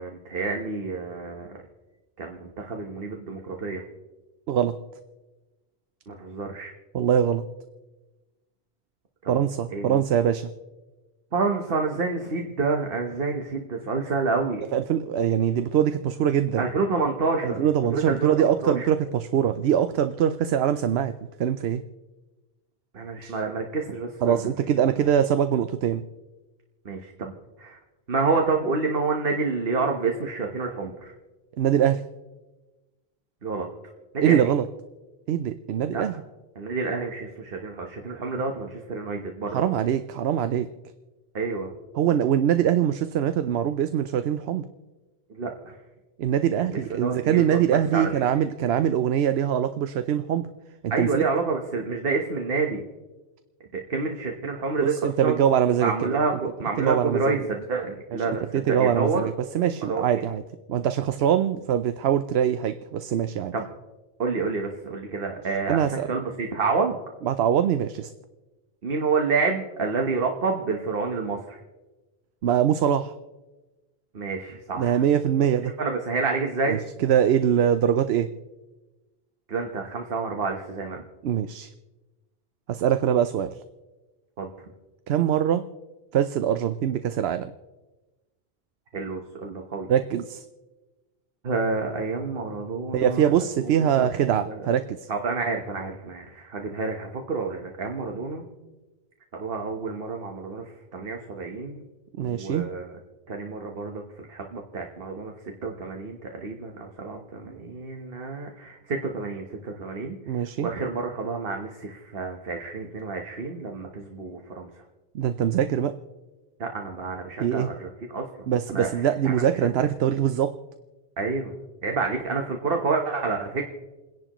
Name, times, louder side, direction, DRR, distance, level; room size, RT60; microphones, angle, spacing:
voice 1, 0.0-1.6 2.2-3.8 6.1-6.7 9.2-9.4 9.7-10.0 11.3-14.6 16.6-17.6 17.9-18.9 22.9-24.4 24.9-25.0 26.8-27.3 27.6-27.8 28.1-31.1 33.4-33.7 34.1-34.5 35.9-36.0 36.6-39.6 41.3-41.7 45.3-45.7 46.9-48.1 50.9-52.8 53.7-54.9 55.2-55.4 55.8-59.3 59.9-60.1 63.5-63.7 64.2-67.0 68.8-71.6 74.1-75.0 75.6-76.8 79.5-81.0 84.4-84.5 88.9-89.9 91.4-93.2 93.6-94.1 94.4-94.6 95.1-98.4 99.3-100.6 100.9-101.8 102.2-103.0 103.3-105.3 105.6-114.7 116.6-118.3 118.7-118.9 119.2-119.4 121.2-121.5 121.8-123.7, right 4 dB, 65° right, 2 dB, 1.3 m, -28 dB
voice 2, 6.9-7.4 9.3-10.5 14.7-16.6 17.4-21.1 21.4-21.8 23.2-23.4 24.2-26.0 31.6-32.0 34.2-34.6 35.3-36.1 39.5-40.7 41.9-44.7 46.2-50.5 50.8-51.2 54.8-56.2 56.8-57.4 58.2-58.3 58.5-60.4 60.7-63.5 65.7-66.1 67.2-68.1 72.4-73.1 74.8-75.7 76.7-78.3 81.2-81.7 82.7-83.5 85.1-85.6 86.1-87.5 89.9-90.4 92.9-95.1 102.2-102.7 110.3-110.7 115.1-115.9 117.4-117.7 118.5-120.5, right 9 dB, 80° right, 10 dB, 0.8 m, -23 dB
29.5 x 10.5 x 3.0 m, 1.1 s
omnidirectional pair, 1.1 m